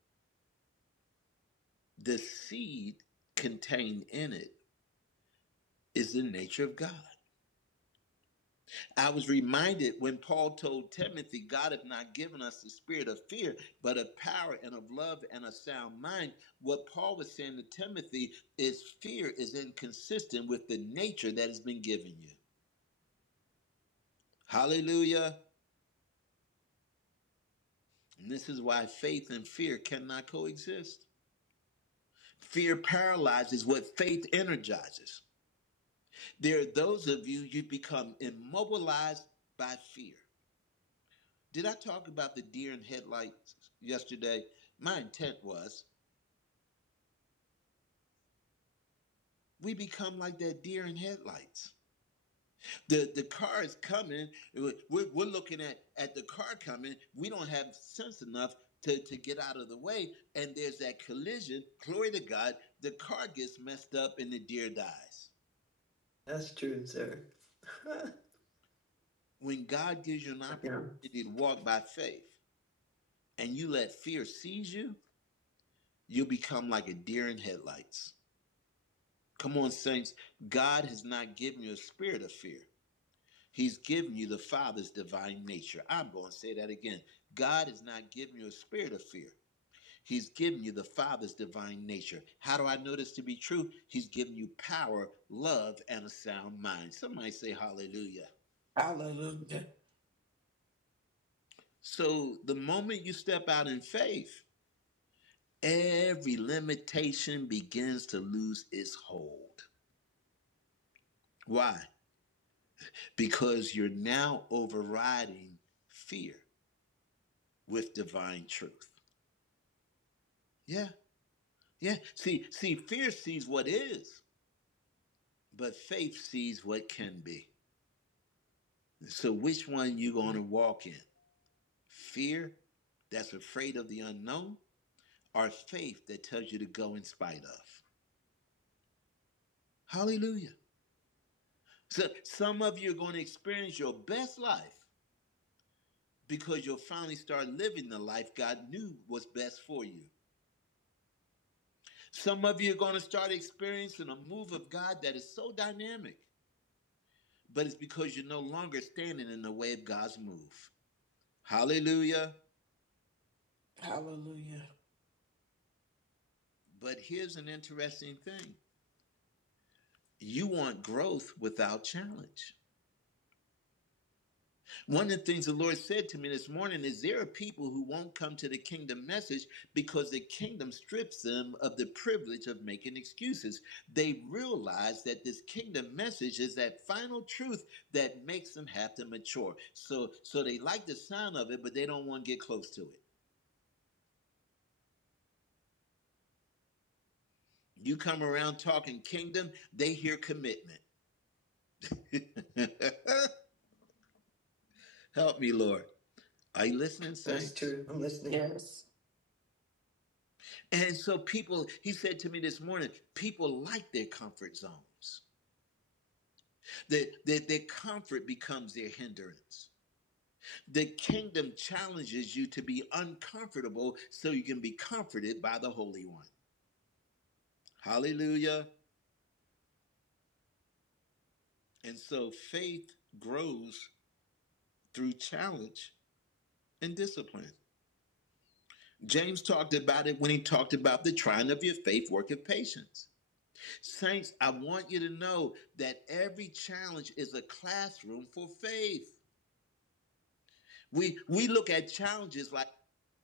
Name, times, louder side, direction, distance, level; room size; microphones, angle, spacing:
voice 1, 2.0-2.9 3.4-4.5 5.9-7.1 8.7-22.3 24.5-25.3 28.2-31.0 32.4-35.2 36.1-39.2 39.6-40.2 41.5-43.3 43.8-44.4 44.8-45.8 49.6-51.7 52.6-58.5 58.8-60.1 60.3-62.5 62.8-65.3 69.4-70.6 71.1-72.2 73.4-75.0 76.1-78.1 79.4-82.6 83.5-87.0 87.3-89.3 89.8-98.3 101.8-104.4 105.6-109.7 111.5-111.9 112.8-115.6 115.9-116.4 117.7-118.7 120.7-120.9 121.8-124.2 125.5-127.4 129.0-131.0 131.9-132.5 133.1-134.6 135.3-137.8 139.9-140.5 141.9-144.7 146.3-150.1 151.9-156.1 157.5-160.7 161.4-162.3 166.8-168.5 170.2-172.5 174.7-193.0 197.8-200.8 201.8-202.2 202.6-203.3 204.8-205.8 206.5-207.5 210.4-212.9 213.2-215.2 216.6-219.7 220.4-226.3 227.8-228.7 231.8-232.8 233.1-233.9 234.9-235.9 236.8-237.5 238.8-243.1 243.6-249.0 250.7-252.6, left 4 dB, 70° left, 0.7 m, -36 dB
voice 2, 66.3-67.2 67.6-68.1 70.6-70.9 207.3-208.3, right 1 dB, ahead, 3.4 m, -39 dB
voice 3, 98.8-99.6 163.8-164.7 208.3-208.6, right 2 dB, 25° right, 1.3 m, -37 dB
11.5 x 5.7 x 7.8 m
head